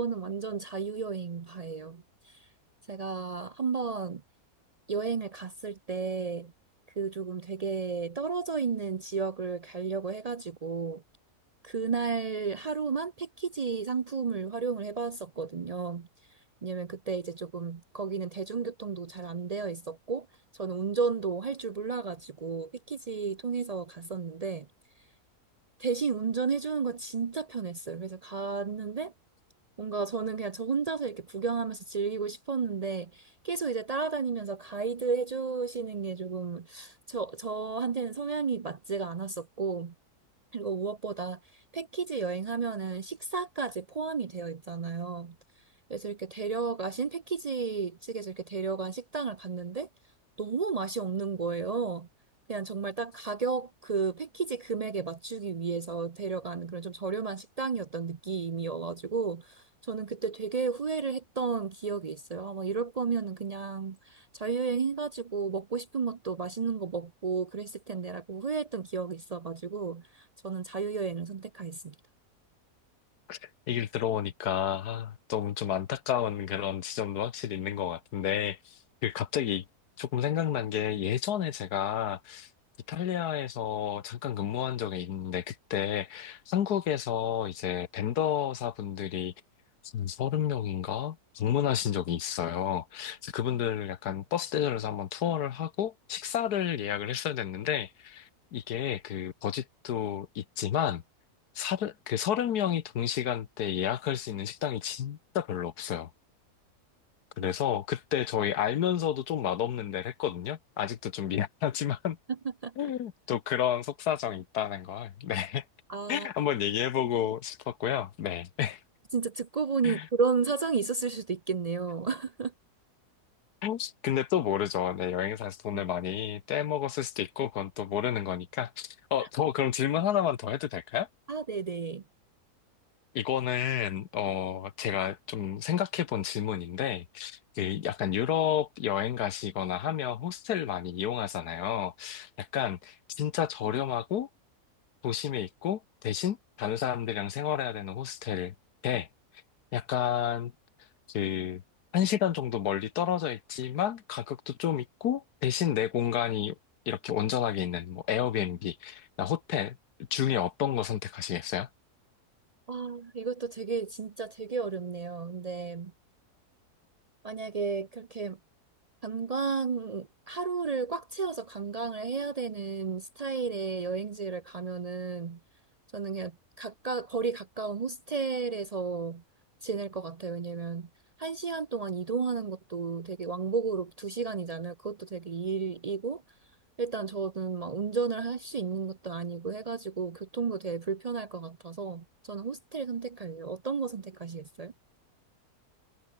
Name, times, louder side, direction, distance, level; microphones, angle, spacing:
voice 1, 0.0-2.5 2.9-4.2 4.9-6.5 7.0-11.0 11.6-16.1 16.6-20.3 20.5-24.7 25.8-29.1 29.8-39.9 40.5-45.4 45.9-49.9 50.4-52.1 52.5-71.9 107.4-107.5 112.6-112.7 115.9-116.3 119.1-122.5 125.7-125.9 129.2-129.3 131.3-132.0 162.7-165.9 167.2-168.4 169.0-175.4 175.9-179.2 179.6-180.9 181.2-186.2 186.8-194.7, right 5 dB, 65° right, 0.3 m, -33 dB
voice 2, 73.7-79.6 80.0-82.5 82.9-89.3 89.9-101.0 101.6-106.1 107.4-112.2 112.8-115.6 116.1-118.8 119.8-120.1 123.6-131.1 133.2-144.3 145.0-148.5 148.8-149.1 149.7-150.5 151.1-151.6 151.9-156.6 156.9-159.8 160.1-161.7, left 10 dB, 85° left, 1.6 m, -30 dB
omnidirectional pair, 1.6 m